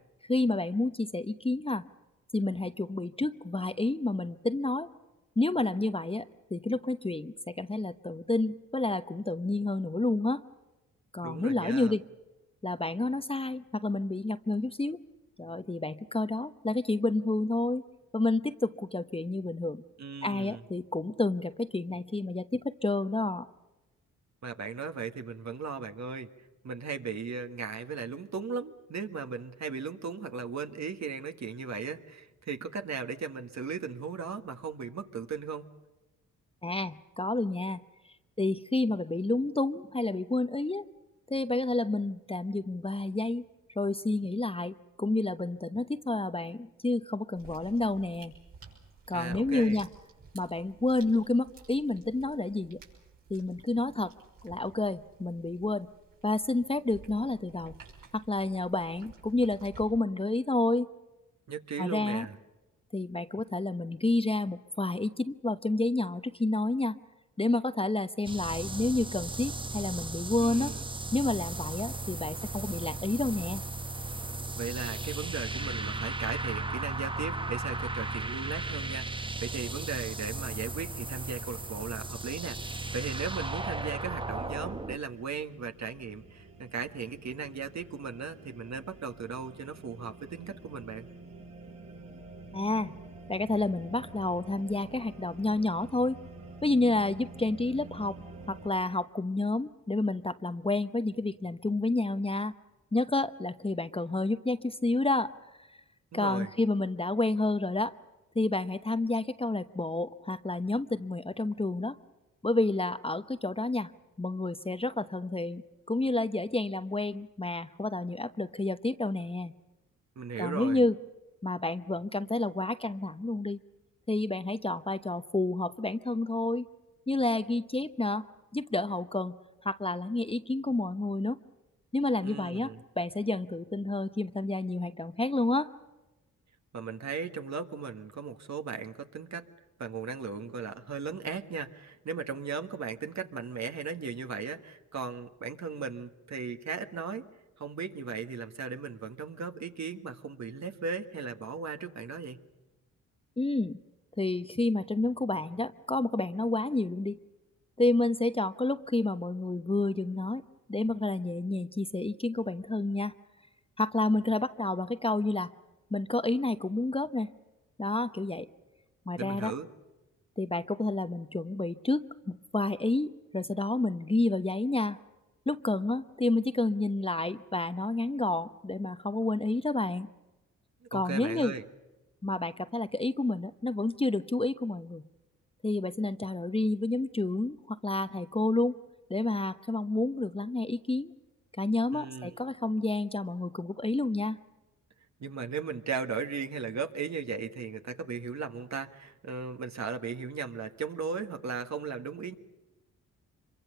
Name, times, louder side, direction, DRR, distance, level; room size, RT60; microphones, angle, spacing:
voice 1, 0.2-1.9 2.3-4.9 5.4-10.4 11.1-12.0 12.6-15.0 15.4-17.8 18.1-19.8 20.2-23.5 36.6-37.8 38.4-40.9 41.3-43.5 43.8-48.3 49.1-49.9 50.3-52.8 53.3-54.1 54.4-55.9 56.2-57.8 58.1-60.9 61.8-62.3 62.9-66.9 67.4-70.7 71.1-73.6 92.5-92.9 93.3-96.2 96.6-98.1 98.5-102.5 102.9-105.3 105.6-105.8 106.1-108.0 108.3-112.0 112.4-113.9 114.2-119.5 120.4-121.0 121.4-123.6 124.1-126.7 127.1-128.3 128.5-129.4 129.6-131.4 131.9-135.7 153.4-153.8 154.2-157.2 157.8-160.4 160.7-163.1 163.8-165.5 165.9-167.3 167.8-168.5 169.1-169.5 170.4-172.0 172.3-175.0 175.5-180.1 180.9-181.5 182.2-185.0 185.6-188.8 189.1-191.1 191.6-194.4, left 2 dB, 15° left, 11 dB, 0.9 m, -30 dB
voice 2, 11.2-11.9 20.0-20.6 24.4-26.3 26.6-35.7 49.1-49.8 61.5-62.4 70.4-70.8 74.5-91.1 106.1-106.5 120.2-120.8 132.2-132.8 136.7-139.4 139.8-147.3 147.6-152.4 169.2-169.7 180.9-181.6 191.9-192.4 195.2-202.4, right 5 dB, 55° right, 8 dB, 1.7 m, -37 dB
sound 1, 47.4-59.9, right 4 dB, 70° right, 5.9 m, -54 dB
sound 2, 68.2-85.0, right 2 dB, 15° right, 1.0 m, -36 dB
sound 3, 80.8-98.7, right 3 dB, 85° right, 6.4 m, -49 dB
25.5 x 23.5 x 6.8 m, 1.1 s
supercardioid pair, 60°, 34 cm